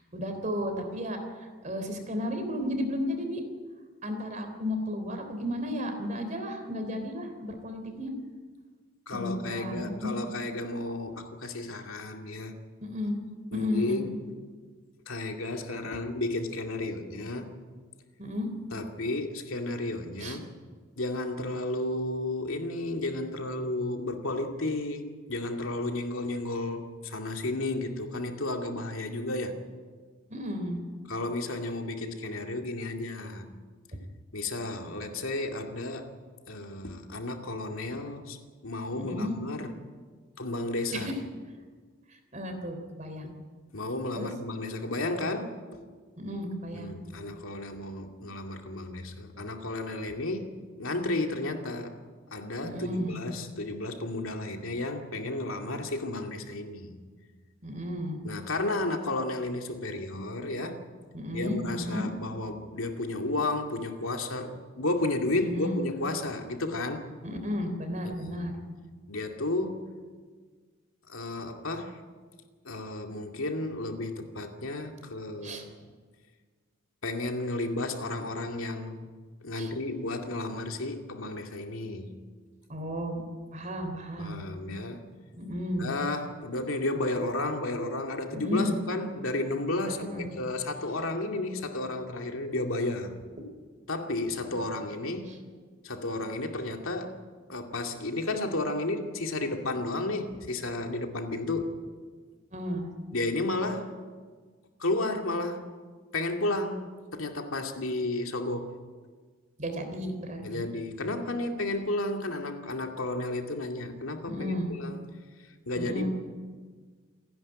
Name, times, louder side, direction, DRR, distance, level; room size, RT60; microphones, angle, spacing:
voice 1, 0.0-3.4 4.0-8.1 9.1-10.2 12.8-13.2 13.5-14.0 18.2-18.5 20.2-20.4 30.3-30.8 39.0-39.4 40.9-41.1 42.1-43.3 44.2-44.3 46.2-46.9 52.6-53.2 57.6-58.2 61.1-62.1 65.3-65.8 67.2-68.5 75.4-75.6 79.6-79.7 82.7-83.3 83.5-84.5 85.4-85.9 88.3-88.8 89.9-90.3 93.4-93.5 94.5-94.6 95.3-95.4 102.5-102.9 109.6-110.6 114.3-114.7 115.8-116.1, left 1 dB, 35° right, 6 dB, 3.5 m, -33 dB
voice 2, 9.1-12.6 13.5-14.2 15.1-17.5 18.7-20.5 21.0-29.6 31.1-33.5 34.3-36.1 36.5-38.4 38.6-39.8 40.4-41.1 43.2-43.3 43.7-45.9 46.7-51.9 52.3-57.0 58.2-60.8 61.3-67.1 68.0-68.5 69.1-69.9 71.1-72.0 72.6-75.7 77.0-79.1 79.4-82.1 84.2-85.0 85.7-93.2 93.9-95.3 95.8-97.2 97.5-101.7 103.1-103.9 104.8-105.6 106.1-106.9 107.1-108.7 110.4-115.0 115.7-116.1, left 2 dB, 80° left, 3 dB, 2.3 m, -32 dB
29.0 x 11.0 x 9.9 m, 1.5 s
head